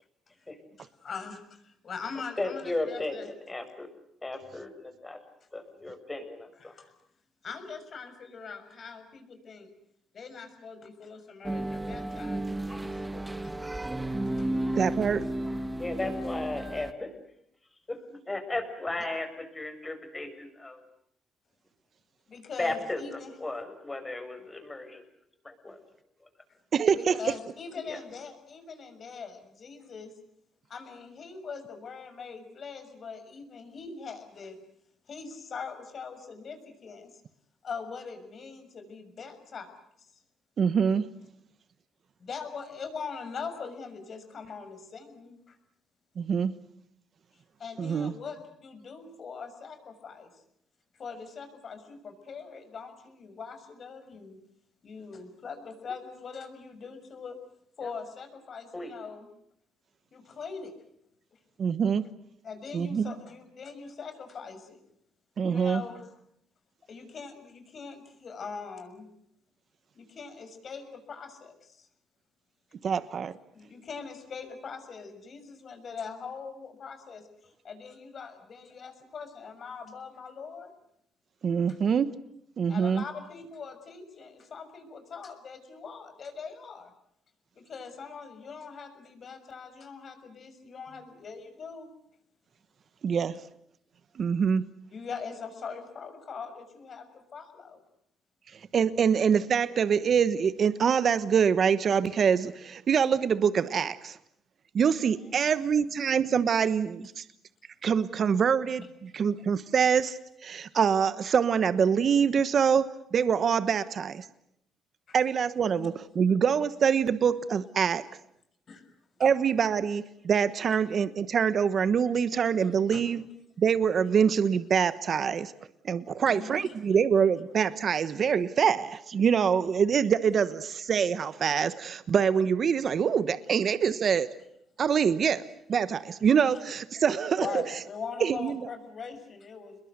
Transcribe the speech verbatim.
Uh, well, I'm not. That's your opinion after after Natasha. That's your opinion of something. I'm just trying to figure out how people think they're not supposed to be full of submerged and baptized. That part. Yeah, that's why I asked it. That's why I asked what your interpretation of because baptism even, was, whether it was immersion, sprinkling, whatever. Because even yeah. in that, even in that, Jesus, I mean, he was the Word made flesh, but even he had to, he showed significance of what it means to be baptized. Mm-hmm. That was, it wasn't enough for him to just come on the scene. Mm-hmm. And then mm-hmm. what do you do for a sacrifice? For the sacrifice, you prepare it, don't you? You wash it up, you you pluck the feathers, whatever you do to it. For a sacrifice, you know, you clean it. Mm-hmm. And then mm-hmm. you so you then you sacrifice it. Mm-hmm. You know, you can't you can't um you can't escape the process. That part. You can't escape the process. Jesus went through that whole process, and then you got then you ask the question: am I above my Lord? Mm-hmm. Mm-hmm. And a lot of people are teaching. Some people talk that you are, that they are, because some of you don't have to be baptized. You don't have to this. You don't have to. Yeah, you do. Yes. Mm-hmm. You got it's a certain protocol that you have to follow. And, and and the fact of it is, and all that's good, right, y'all? Because you gotta look at the book of Acts. You'll see every time somebody com- converted, com- confessed, uh, someone that believed or so, they were all baptized. Every last one of them. When you go and study the book of Acts, everybody that turned and, and turned over a new leaf, turned and believed, they were eventually baptized. And quite frankly, they were baptized very fast. You know, it, it, it doesn't say how fast, but when you read it, it's like, ooh, dang, they just said, I believe, yeah, baptized, you know? So, right. It wasn't preparation, it was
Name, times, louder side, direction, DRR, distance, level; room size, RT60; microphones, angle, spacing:
voice 1, 0.8-3.3 6.6-6.9 7.4-9.7 10.1-13.4 14.4-14.5 22.3-23.3 26.9-30.1 30.7-34.6 35.1-37.2 37.6-39.7 40.1-40.2 42.2-45.6 47.6-50.3 50.9-54.4 54.8-57.4 57.8-59.3 60.1-60.7 61.3-61.4 62.4-64.8 65.4-66.2 66.9-69.1 69.9-71.9 73.5-80.7 81.7-81.8 82.7-86.9 87.5-91.9 94.9-97.8 105.1-105.6 108.8-108.9 115.1-115.2 115.7-115.9 118.7-118.8 119.2-119.3 122.6-123.0 126.2-126.7 137.4-139.8, left 5 dB, 50° left, 7 dB, 6.5 m, -42 dB
voice 2, 2.4-3.9 4.2-5.2 5.5-6.8 15.8-17.1 17.9-18.0 18.3-20.8 22.6-25.0 25.4-25.8 27.8-28.0 57.8-57.9 58.7-58.9, left 2 dB, 20° left, 7 dB, 7.0 m, -35 dB
sound 1, 11.4-16.9, right 1 dB, 10° right, 1.8 m, -33 dB
voice 3, 14.8-15.3 26.7-27.2 40.6-41.1 46.2-46.5 47.8-48.1 61.6-62.0 62.7-63.1 65.4-65.8 72.8-73.3 81.4-82.1 82.6-83.0 93.0-93.4 94.2-94.6 98.7-104.2 104.7-107.2 107.8-114.3 115.1-118.1 119.2-123.2 123.6-125.5 125.8-134.3 134.8-137.6 138.2-138.6, right 7 dB, 55° right, 13 dB, 1.2 m, -25 dB
29.0 x 21.5 x 8.1 m, 0.75 s
cardioid pair, 90°, 0 cm